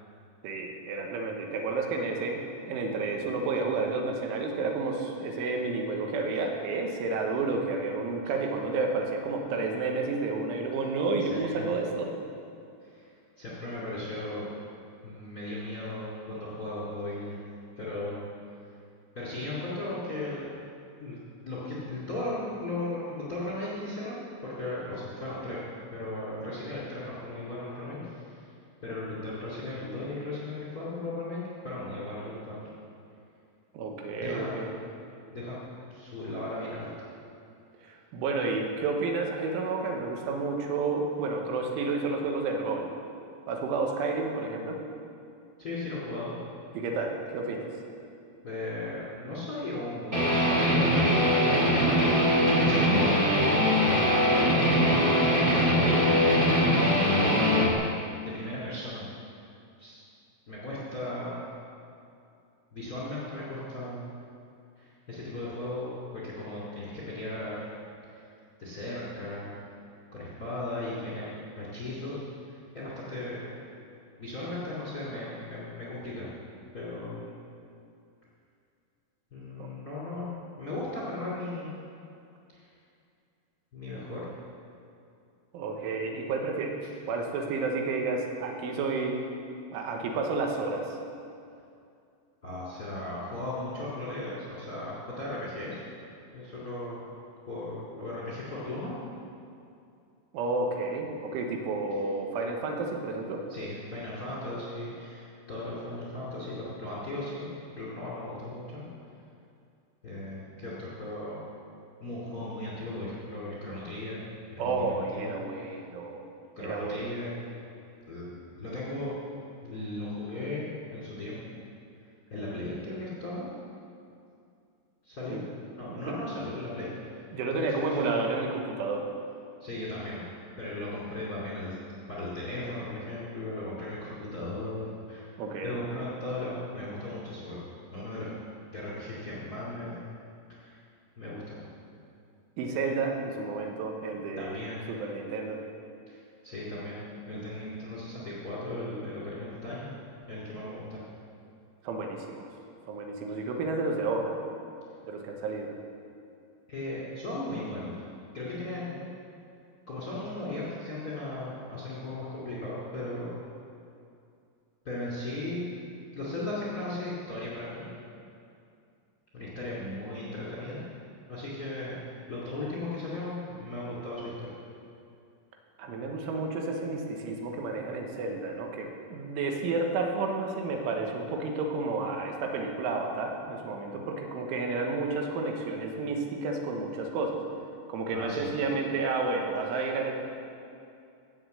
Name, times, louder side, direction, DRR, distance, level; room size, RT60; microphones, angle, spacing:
voice 1, 0.4-12.1 33.7-34.7 37.8-43.0 43.5-44.8 46.8-47.7 79.6-79.7 85.5-86.8 87.1-89.2 89.7-91.0 100.3-103.5 114.6-116.2 116.6-117.1 125.3-125.5 125.9-126.2 127.3-129.1 135.4-135.8 142.6-144.6 144.9-145.6 151.9-152.5 152.9-154.4 155.1-155.8 175.8-187.4 187.9-190.1, right 3 dB, 90° right, 2 dB, 3.6 m, -31 dB
voice 2, 11.3-11.7 12.8-13.1 13.4-14.4 15.0-17.4 17.8-18.2 19.1-20.5 21.0-21.2 21.4-25.6 25.9-28.4 28.8-32.6 34.2-34.6 35.3-35.6 35.9-36.9 45.6-46.3 48.4-51.2 52.5-53.8 54.2-57.9 58.2-59.1 59.8-60.0 60.5-61.4 62.7-64.0 64.8-67.6 68.0-68.3 68.6-69.6 70.1-73.5 74.2-76.3 76.7-77.3 79.3-81.7 82.5-82.7 83.7-84.2 92.4-95.8 96.3-97.0 97.5-98.9 103.5-107.5 107.7-108.8 110.0-111.4 112.0-114.2 114.6-115.5 116.5-117.3 118.1-119.1 119.6-121.4 122.3-123.5 125.0-125.4 125.8-127.2 127.5-128.2 129.6-130.2 130.6-131.7 132.1-135.3 135.6-138.3 138.7-140.0 140.6-140.8 141.2-141.6 144.4-144.8 146.1-149.9 150.2-151.0 156.7-157.9 158.3-159.0 159.9-163.4 164.8-165.6 166.1-167.9 169.3-170.8 171.3-172.0 172.3-174.5 188.1-188.5, left 2 dB, 35° left, -6 dB, 1.6 m, -37 dB
Guitar, 50.1-57.7, equal, 45° right, 1.1 m, -22 dB
15.0 x 6.1 x 8.0 m, 2.5 s
omnidirectional pair, 5.5 m